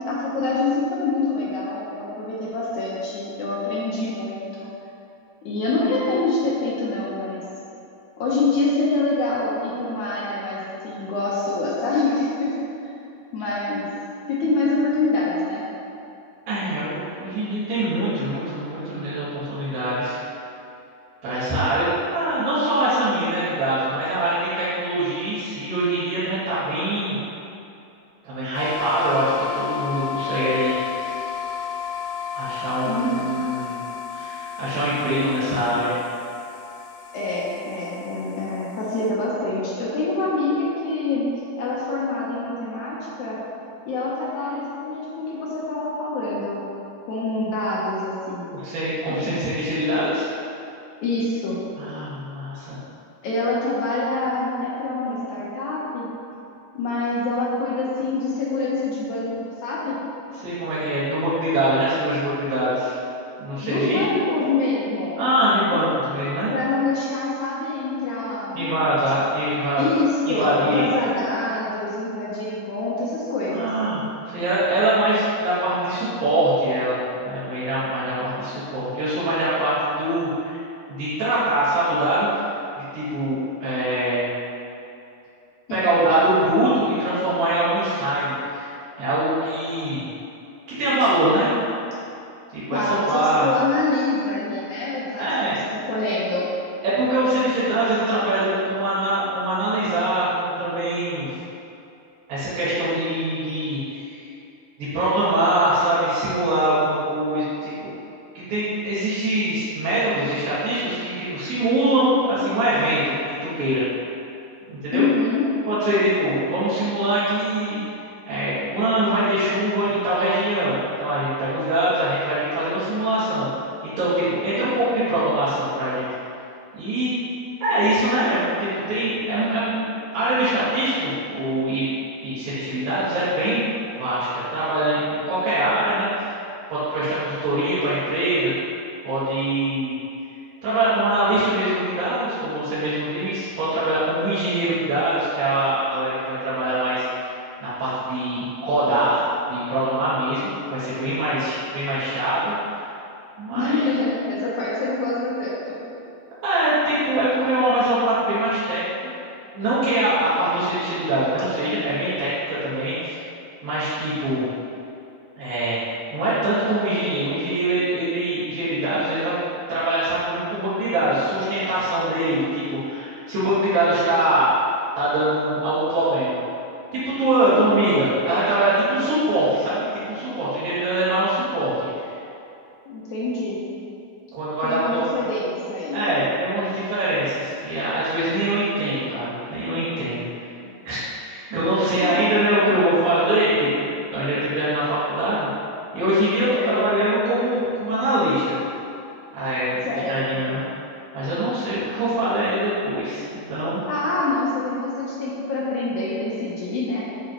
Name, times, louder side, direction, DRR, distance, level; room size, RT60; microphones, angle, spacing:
voice 1, 0.1-4.7 5.4-7.4 8.2-12.5 12.8-12.9 13.3-13.9 14.3-15.6 32.9-33.4 37.1-41.2 41.6-43.4 43.9-46.6 47.1-48.5 49.2-49.3 51.0-51.6 53.2-56.1 56.7-59.3 59.6-60.0 63.6-65.2 65.7-65.8 66.5-68.7 69.8-73.7 85.7-86.0 92.7-96.5 114.9-115.4 153.6-155.8 177.6-177.9 182.9-183.6 184.6-186.2 190.6-190.7 191.9-192.2 196.5-197.0 199.9-200.4 203.9-207.0, left 3 dB, 70° left, -6 dB, 2.0 m, -25 dB
voice 2, 16.5-20.2 21.2-27.2 28.2-30.8 32.3-33.8 34.1-35.9 48.5-50.3 51.8-52.8 60.4-63.0 63.4-64.0 65.2-66.5 68.5-69.9 70.3-70.9 73.5-80.6 80.9-82.5 82.8-84.3 85.7-88.7 89.0-90.0 90.8-91.6 92.5-93.5 95.2-95.6 96.8-101.3 102.3-104.3 104.8-107.9 108.3-113.9 114.7-115.1 115.7-118.0 118.3-123.5 123.8-126.1 126.7-127.2 127.6-129.8 130.1-131.9 132.2-133.7 134.0-136.4 136.7-138.5 139.0-140.0 140.6-149.2 149.5-152.9 153.4-153.9 156.4-159.1 159.5-163.2 163.6-164.4 165.4-169.3 169.7-174.5 175.0-176.4 176.9-182.1 184.3-185.3 185.9-190.5 190.8-195.5 195.9-198.6 199.3-200.6 201.1-203.2 203.5-203.8, right 1 dB, 85° right, -16 dB, 3.4 m, -23 dB
sound 1, 28.5-39.1, left 7 dB, 90° left, 2.6 m, -33 dB
9.7 x 4.1 x 3.0 m, 2.7 s
omnidirectional pair, 4.0 m